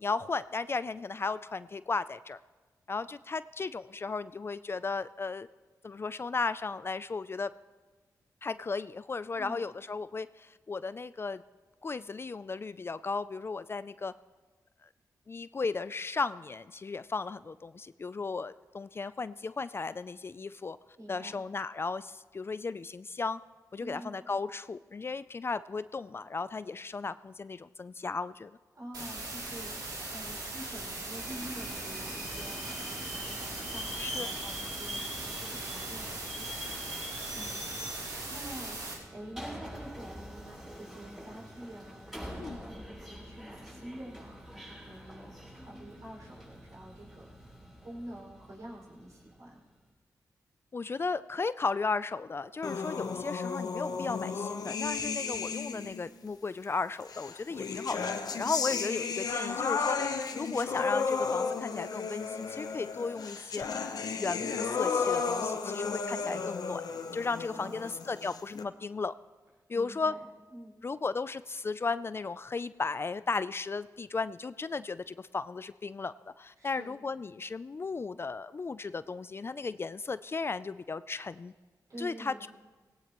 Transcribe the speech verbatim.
你要换，但是第二天你可能还要穿，你可以挂在这儿。然后就它这种时候，你就会觉得，呃，怎么说，收纳上来说，我觉得还可以。或者说，然后有的时候我会我的那个柜子利用的率比较高，比如说我在那个呃衣柜的上面，其实也放了很多东西，比如说我冬天换季换下来的那些衣服的明白。收纳，然后比如说一些旅行箱，我就给它放在嗯。高处，人家平常也不会动嘛，然后它也是收纳空间的一种增加，我觉得。哦，就是呃，基本的一个地面的一个呃放是。放一些这个常见的东西。嗯，那呃，应该像这种这些家具啊，它们并不仅是买新的呢，还是可以考虑二手的，只要这个功能和样子你喜欢。我觉得可以考虑二手的，就是说有一些时候你没有必要买新的，像是那个我用的那个木柜就是二手的，我觉得也挺好用的。然后我也觉得有一个建议，就是说如果想让这个房子看起来更温馨，其实可以多用一些原木色系的东西，其实会看起来更暖，就让这个房间的色调不是那么冰冷。比如说，明白，嗯。如果都是瓷砖的那种黑白大理石的地砖，你就真的觉得这个房子是冰冷的。但是如是。果你是木的木质的东西，因为它那个颜色天然就比较沉，所以它就嗯。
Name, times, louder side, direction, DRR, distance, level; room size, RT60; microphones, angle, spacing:
voice 1, 0.0-2.4 2.9-5.5 5.8-7.5 8.4-11.4 11.8-14.1 14.8-14.9 15.3-20.8 21.1-23.4 23.7-28.5 34.0-34.3 42.4-42.6 50.7-63.7 64.2-66.8 67.1-69.1 69.7-70.1 70.8-81.5 82.0-82.5, left 4 dB, 35° left, 15 dB, 0.3 m, -35 dB
voice 2, 21.0-21.4 23.8-24.2 28.7-37.7 38.3-47.5 47.8-49.6 67.5-68.0 69.7-70.2 70.5-70.7 76.6-76.9 81.9-82.5, right 1 dB, 55° right, -3 dB, 5.4 m, -47 dB
sound 1, 28.9-38.9, right 2 dB, 85° right, 3.1 m, -39 dB
Subway metro underground, 31.2-49.6, equal, 5° right, 5.1 m, -44 dB
sound 2, 52.6-56.1 57.1-68.6, left 5 dB, 70° left, 0.9 m, -33 dB
18.5 x 17.0 x 3.0 m, 1.3 s
cardioid pair, 80°, 7 cm